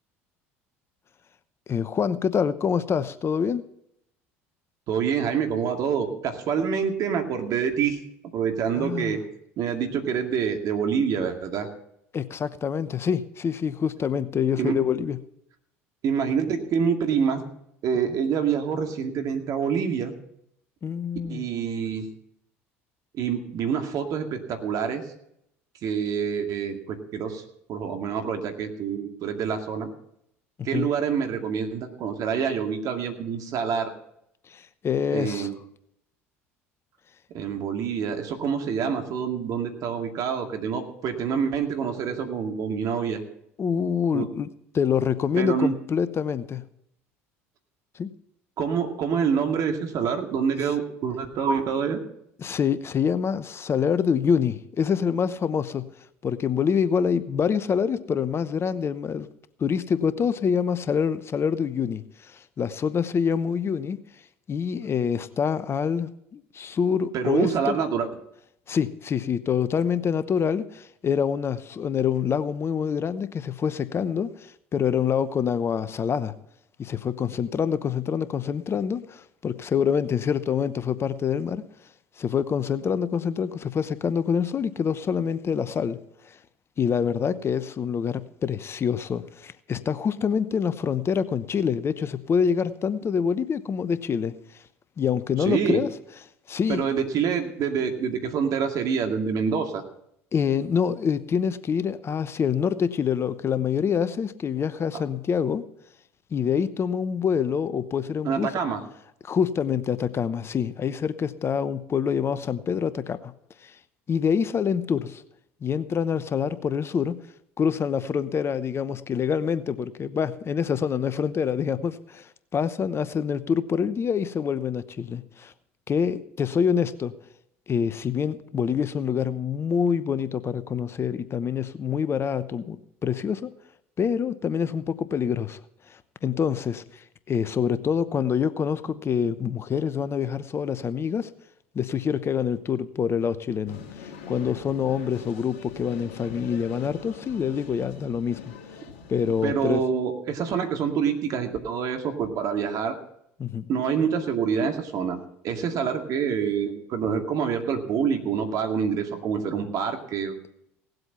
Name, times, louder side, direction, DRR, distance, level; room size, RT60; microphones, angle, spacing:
voice 1, 1.7-3.6 8.7-9.2 12.1-15.2 20.8-21.5 30.7-30.9 34.5-35.5 43.6-44.5 44.7-46.6 47.9-48.1 52.4-55.8 56.2-59.3 59.6-64.0 64.5-67.8 68.7-76.3 76.8-81.6 82.2-86.0 86.2-86.4 86.8-94.6 95.0-95.9 96.5-96.8 100.3-105.6 106.3-108.5 109.2-113.3 113.6-113.8 114.1-115.2 115.6-117.2 117.6-125.5 125.9-127.1 127.7-133.5 134.0-135.6 135.9-141.3 141.7-148.5 149.1-149.8 153.4-153.7 157.1-157.2, left 7 dB, 35° left, 13 dB, 0.9 m, -26 dB
voice 2, 4.9-8.0 8.3-9.2 9.6-11.7 14.6-14.8 16.0-17.4 17.8-20.1 21.3-22.1 23.1-25.0 25.8-27.4 27.7-29.9 30.6-33.9 35.1-35.5 37.3-43.2 44.1-44.3 45.4-45.7 48.6-52.0 67.1-68.1 93.0-93.1 95.5-95.8 96.7-99.8 108.2-108.8 149.4-153.0 153.7-155.2 155.4-160.4, right 7 dB, 55° right, 5 dB, 2.2 m, -26 dB
sound 1, 143.7-149.7, left 6 dB, 70° left, 2.2 m, -43 dB
17.5 x 8.0 x 5.7 m, 0.75 s
hypercardioid pair, 70°, 7 cm